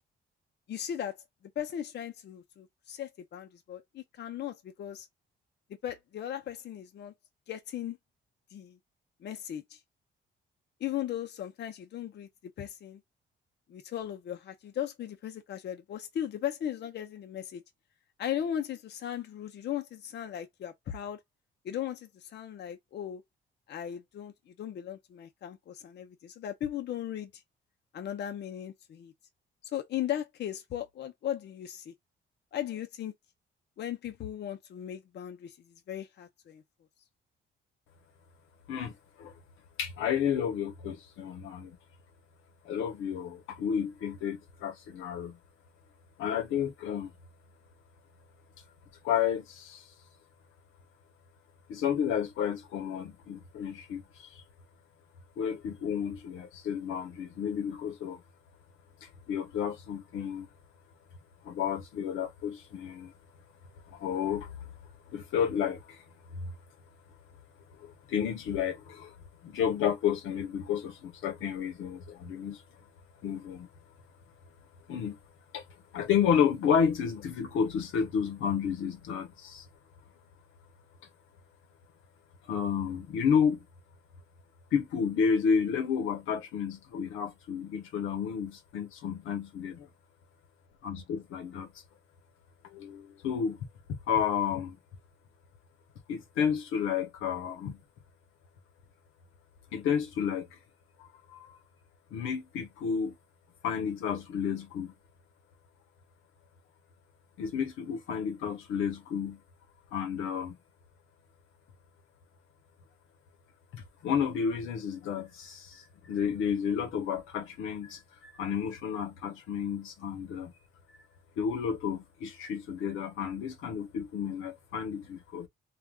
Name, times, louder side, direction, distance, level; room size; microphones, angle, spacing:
voice 1, 0.7-1.2 1.6-5.1 5.8-7.1 7.5-8.0 8.5-8.8 9.2-9.8 10.8-12.3 12.6-13.0 13.7-17.6 18.2-21.2 21.6-23.2 23.7-27.3 27.9-29.1 29.7-31.9 32.5-33.1 33.8-35.6 35.9-36.6, left 10 dB, 60° left, 0.6 m, -37 dB
voice 2, 39.8-41.8 42.6-45.4 46.2-47.1 49.0-49.8 51.7-54.3 55.4-58.2 59.3-60.5 61.4-63.1 63.9-64.5 65.1-66.0 66.3-66.5 67.8-69.2 69.4-72.6 73.2-73.7 74.9-75.2 75.5-75.6 75.9-79.6 82.5-83.6 84.7-89.9 90.8-91.7 92.7-93.7 94.1-94.8 96.1-97.8 99.7-100.5 101.0-101.5 102.1-103.1 103.6-104.9 107.4-109.4 109.9-110.6 113.7-120.5 121.4-125.5, left 7 dB, 90° left, 0.8 m, -31 dB
3.3 x 2.4 x 2.3 m
cardioid pair, 90°, 20 cm